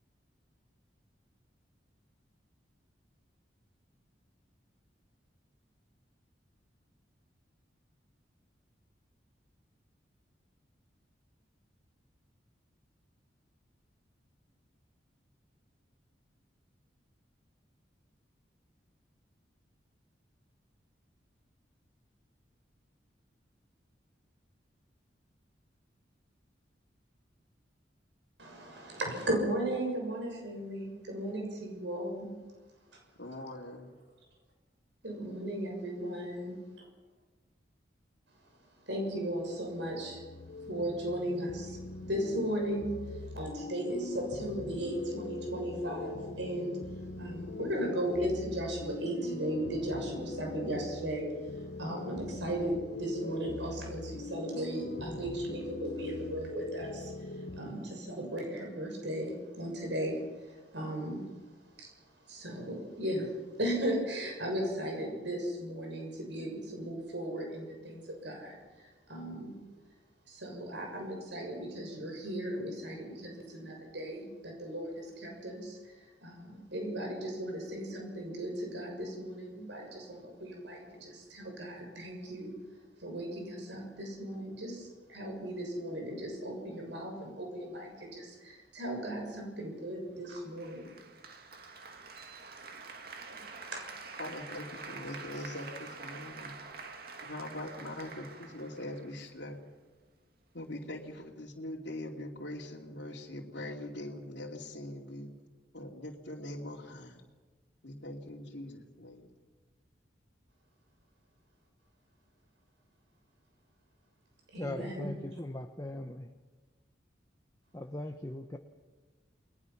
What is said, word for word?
Good morning, good morning, family. Good morning to you all. Good morning. Good morning, everyone. Thank you all so much for joining us this morning. Uh, today is September the eighth, twenty twenty-five, and um, we're going to go into Joshua eight today. We did Joshua seven yesterday. Um, I'm excited this morning also to celebrate. Uh, Lady Shanika will be in the room with us um, to celebrate her birthday on today. Um, So, yeah, I'm excited this morning to be able to move forward in the things of God. Um, so, I, I'm excited because you're here. I'm excited because it's another day that the Lord has kept us. Uh, anybody just want to say something good to God this morning? Anybody just want to open your mic and just tell God, thank you for waking us up this morning? Just help me this morning and just open your mouth and open your mic and just tell God something good this morning. Father, I thank you for waking us up this morning. In our right minds and keeping us as we slept. Lord, we thank you for this new day of your grace and mercy, a brand new day we've never seen. We lift your name on high. We thank you in Jesus' name. God, I thank you for my family. I thank you, God.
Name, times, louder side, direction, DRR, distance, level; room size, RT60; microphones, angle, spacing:
voice 1, 28.4-32.3 35.0-36.6 38.8-40.2 40.7-46.8 47.2-61.2 61.8-61.9 62.3-69.5 70.3-82.5 83.0-90.9 92.2-92.4 93.7-93.8 114.5-115.2, right 1 dB, 75° right, 1 dB, 6.9 m, -36 dB
voice 2, 33.2-33.9 94.2-96.5 97.2-99.6 100.5-105.3 105.7-107.2 107.8-109.3, left 1 dB, 70° left, -2 dB, 2.6 m, -42 dB
sound 1, 39.3-57.6, left 2 dB, 50° left, 0.8 m, -42 dB
Applause, 90.6-99.6, right 4 dB, 55° right, 2.3 m, -47 dB
voice 3, 114.5-116.3 117.7-118.6, left 1 dB, 20° left, 6 dB, 0.9 m, -39 dB
29.5 x 21.0 x 6.0 m, 1.3 s
head